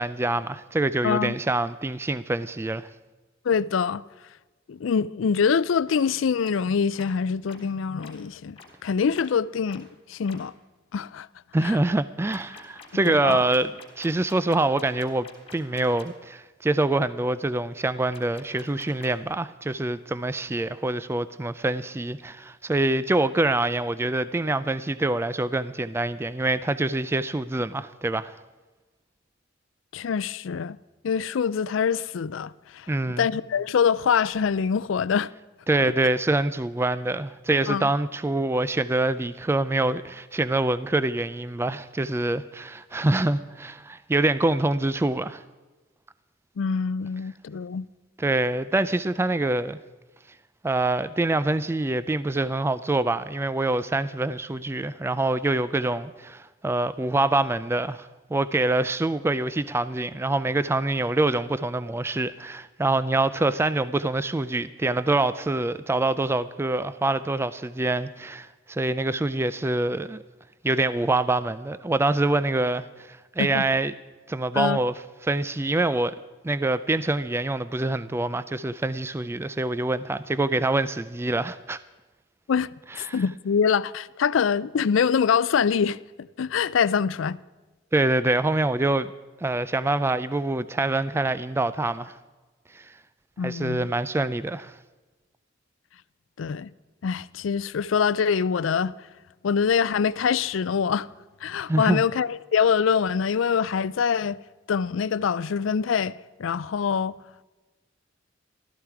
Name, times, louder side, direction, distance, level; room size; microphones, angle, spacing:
voice 1, 0.0-2.9 11.5-13.7 14.0-28.4 32.9-33.3 35.7-45.4 48.2-49.8 50.6-70.2 70.6-73.9 74.3-74.9 75.2-76.1 76.4-81.8 83.0-83.2 87.9-89.1 89.4-92.2 92.7-92.9 93.4-94.8 101.7-102.0, right 2 dB, 15° right, 0.3 m, -25 dB
voice 2, 1.0-1.3 3.4-4.0 4.7-10.5 10.9-11.3 11.6-11.8 13.0-13.5 29.9-30.8 31.0-35.3 37.7-37.9 46.6-47.9 73.4-73.6 74.5-74.8 82.5-82.7 83.1-87.4 93.4-93.9 96.4-96.7 97.0-98.9 99.4-101.1 101.4-104.4 104.7-107.1, left 6 dB, 80° left, 0.4 m, -24 dB
sound 1, 5.9-6.0 6.4-6.5 6.9-7.1 7.5-7.6 8.0-8.1 8.6-8.7 9.1-9.2 9.7-9.8 10.2-10.4 12.3-16.0 18.1-19.2, left 5 dB, 30° left, 3.1 m, -47 dB
14.5 x 13.5 x 4.8 m
head